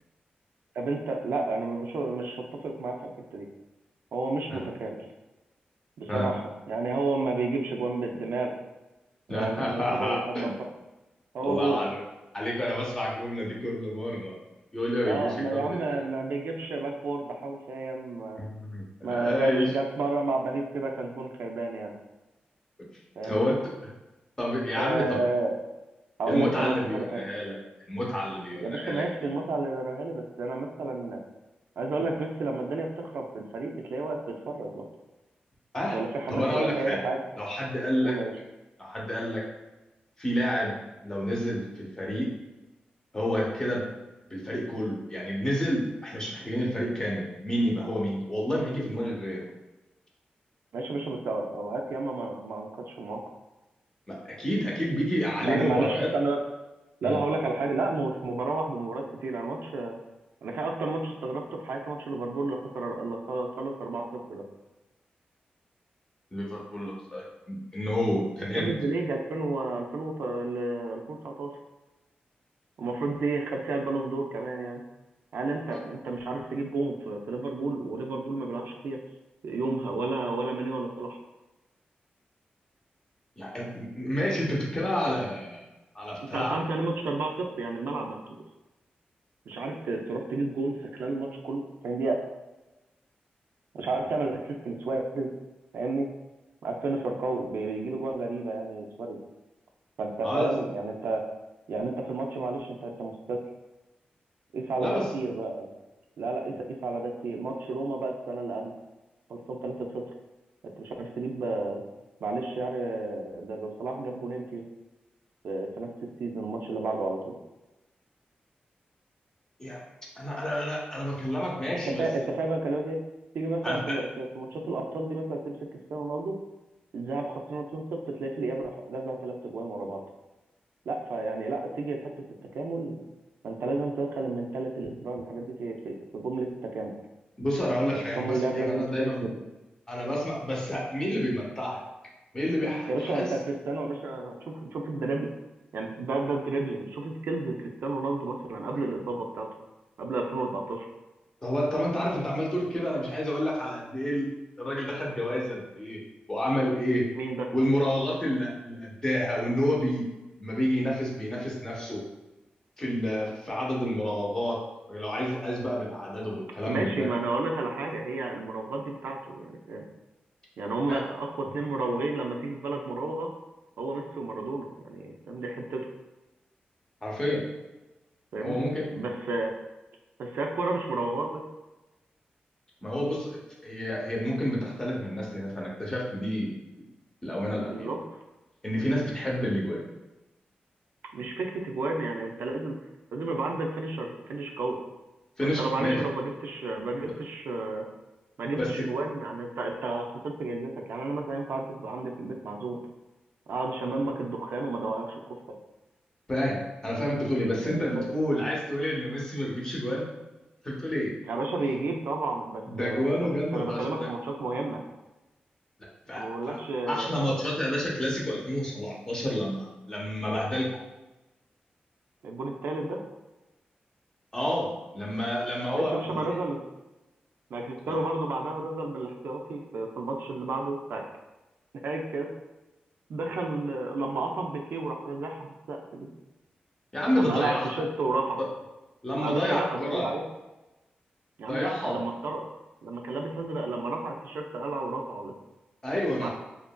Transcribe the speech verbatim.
طب انت، لا انا مش مش متفق معاك في الحته دي. هو مش اه. متكامل اه. بصراحه، يعني هو ما بيجيبش جوان بالدماغ، ما بيعملش زي محمد صلاح. هو الله عليك، عليك انا بسمع الجمله دي كل مره، يقول لي ما اه بيجيبش ما يا جوان عم بالدماغ. ما بيجيبش باك بحاول فاهم. ما يعني ايش. جت مره مع باريس كده كان جون خيبان يعني. هو فاهمني. انت، طب يا عم طب، أه هقول لك المتعه انا اللي على حاجه. بيوريها لك، المتعه اللي يا بيوريها باشا لك ماشي المتعه اللي وراني لي، بس انا مثلا عايز اقول لك ميسي لما الدنيا بتخرب في الفريق بتلاقيه واقف بيتفرج برضه، اه. ولا في طب حاجه انا اقول لك ولا في اي حاجه، حاجه. لو حد قال قول يا لك، باشا. لو حد قال لك في لاعب لو نزل في الفريق هو كده بالفريق كله، يعني نزل احنا مش محتاجين الفريق كامل، مين يبقى هو مين؟ والله ما هيجي في دماغي غيره. ماشي يا باشا، بس اوقات ياما ما ما انقذش الموقف. ما اكيد اكيد بيجي عليه يعني معلش مباريات. استنى بس. لا لا مم. هقول لك على حاجه، لا مش مباراه واحده، مباريات كتير. انا ماتش، انا كان اكتر ماتش استغربته في حياتي ماتش ليفربول اللي خسر، اللي خلص اربعه صفر ده. ليفربول نو كان امتى؟ تشامبيونز ليج ألفين و ألفين و ألفين وتسعتاشر. المفروض دي خد فيها البالون دور كمان يعني. هل انت انت مش عارف تجيب جون في, في ليفربول، وليفربول ما بيلعبش فيها يومها ولا ولا ماني ولا صلاح. يعني ماشي، انت بتتكلم على على انت بتاع. خسرت يعني ماتش اربعه صفر، يعني الملعب مفتوح، مش عارف ت- تروح تجيب جون في خلال الماتش كله تسعين دقيقة، مش عارف تعمل اسيستنت سواء كده. فاهمني. معاك فينيشر قوي بيجي له جوان غريبة يعني سوري. فانت اه. فاهم يعني انت، يعني انت في الماتش معلش انت انت مستسلم. قيس على لا ده بس كتير بقى. لا لا قيس قيس على ده كتير. ماتش روما بقى السنة اللي قبل خلصوا ثلاثه صفر، انت مش عارف تجيب آه، معلش يعني آه، ده لو صلاح جاب جولين فيه في في نفس السيزون الماتش اللي بعده على طول. يعني انا انا انا انا بكلمك انت ماشي فاهم، بس. انت فاهم انا كلامي ايه؟ تيجي مثلا انا في في في ماتشات الابطال دي مثلا تمسك كريستيانو رونالدو، الذهاب خسران اتنين صفر تلاقي في الاياب راح رجع ثلاث اجوان ورا بعض. لا فيعني لا تيجي حته التكامل، فانت لازم تدخل المنتاليتي الاسبوع الحاجات دي في في في جمله التكامل. بص انا اقول لك حاجه، التكامل ده بسمع يعني انا لازم دايما، ينزل. انا بسمع بس مين اللي بيمتعك؟ مين اللي يا باشا انت بيحس؟ كريستيانو يا باشا، شوف شوف الدريبل، يعني ده ده الدريبل، شوف سكيلز كريستيانو رونالدو مثلا قبل الاصابه بتاعته، قبل ألفين واربعتاشر. هو طب انت عارف، انت عمال تقول كده انا مش عايز اقول لك على قد ايه الراجل ده خد جوائز قد ايه وعمل ايه، مين ده؟ والمراوغات اللي اللي اداها، وان هو بي لما بيجي ينافس بينافس نفسه في ال... في عدد المراوغات، لو عايز عايز بقى بالاعداد وبالكلام من ماشي، ده. ما انا اقول لك على حاجه، هي المراوغات دي بتاعته يعني فاهم؟ يعني هم لا اقوى اتنين مراوغين لما تيجي في بالك مراوغه، هو ميسي ومارادونا، يعني فاهم دي حتته. حرفيا. هو فاهمني. ممكن. بس بس هي الكوره مش مراوغات بس. ما هو بص، هي هي ممكن بتختلف من الناس لناس، انا اكتشفت دي في الاونه الاخيره بالظبط. ان في ناس بتحب الاجوان. مش فكره اجوان، يعني انت لازم لازم يبقى عندك فينيشر فينش قوي. ما انت لو فينش معلش لو ماشي. ما جبتش ما جبتش ما جبتش بس اجوان، يعني انت انت خسرت جايزتك. يعني انا مثلا ينفع تبقى عندي في البيت معزوم، اقعد اشممك الدخان وما ادوقكش الكفته. فاهم، انا فاهم انت بتقول ايه، بس انت بس بتقول عايز تقول إيه؟ ان ميسي ما بيجيبش جوان؟ انت بتقول ايه؟ يا باشا بيجيب طبعا، بس ده جوانه بس جامده انا فشخ بكلمك في ده. ماتشات مهمه. لا ف... انا ما ف... بقولكش. احلى ماتشات يا باشا كلاسيكو ألفين وسبعتاشر لما لما بهدلكم. الجون التالت ده اه لما لما ماشي هو يا باشا، ما يعني. نزل ما كريستيانو برضه بعدها نزل بالاحتياطي في في الماتش اللي بعده بتاع نهائي الكاس، دخل لما قطم بيكيه وراح رزعها في السقف دي، يا عم ده راح قلع ضيعها. التيشيرت ورفعه. يا عم باشا ضيع لا انا بقول كرة. عليه. يا عم لا ضيعها. لما اختار، لما كان لابس ازرق، لما رفع التيشيرت قلع ورفعه. ايوه ما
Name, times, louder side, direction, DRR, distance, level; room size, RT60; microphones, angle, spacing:
voice 1, 0.7-3.5 4.1-5.0 6.0-6.4 6.7-8.5 9.3-10.5 11.3-11.8 15.1-18.4 19.0-21.9 23.2-23.5 24.7-25.5 26.2-27.2 28.6-31.2 31.8-34.9 35.9-37.2 38.0-38.3 50.7-53.2 55.4-56.4 57.0-60.0 60.4-64.4 68.6-71.5 72.8-74.8 75.3-79.0 79.4-81.2 86.2-88.2 89.5-92.2 93.7-95.3 95.7-96.1 96.6-99.2 100.0-101.2 101.7-103.4 104.5-105.7 106.2-108.7 109.3-110.0 110.6-111.8 112.2-114.6 115.4-117.4 121.8-123.0 123.3-126.4 126.9-130.0 130.9-132.3 132.5-133.0 133.4-136.9 137.9-139.3 142.9-145.3 145.7-149.5 150.0-150.9 157.2-157.5 166.7-169.8 170.6-173.3 173.8-175.9 178.3-178.6 178.9-179.5 180.2-181.4 187.7-188.2 191.1-192.8 193.1-194.8 195.4-197.8 198.4-202.8 203.5-205.2 207.6-208.1 211.3-213.2 213.5-214.8 216.1-217.4 222.2-223.0 225.7-226.6 227.5-231.0 231.8-232.3 233.1-236.1 237.1-238.4 239.2-240.2 241.4-242.4 242.8-245.3 246.2-246.3, right 3 dB, 85° right, 2 dB, 0.3 m, -31 dB
voice 2, 9.3-10.5 11.4-12.0 12.3-14.3 14.7-16.0 18.4-19.7 23.2-23.6 24.4-25.2 26.3-27.6 27.9-29.3 35.7-36.0 36.3-37.0 37.4-38.2 38.8-39.4 40.2-40.7 41.0-42.3 43.1-43.9 44.3-49.4 54.1-56.1 57.0-57.2 66.3-68.7 75.7-75.8 83.4-85.6 85.9-86.6 100.2-100.6 104.8-105.1 119.6-119.8 120.2-122.1 123.6-123.9 137.4-139.3 139.9-141.8 142.3-143.3 151.4-154.3 154.6-156.0 156.3-157.1 157.5-160.1 160.4-162.0 162.8-164.6 164.9-167.1 170.9-171.0 177.0-177.4 178.4-178.9 182.8-186.5 187.2-187.9 188.6-189.8 195.4-196.0 197.0-197.1 198.6-198.7 206.3-210.1 210.6-211.1 211.6-211.8 212.6-214.1 216.1-216.6 216.9-220.7 224.3-226.3 227.9-228.0 236.9-237.8 238.4-238.5 239.0-240.2 241.5-242.1 245.8-246.3, equal, 20° left, -4 dB, 0.7 m, -29 dB
2.8 x 2.4 x 2.2 m, 1.0 s
wide cardioid pair, 100°, 3 cm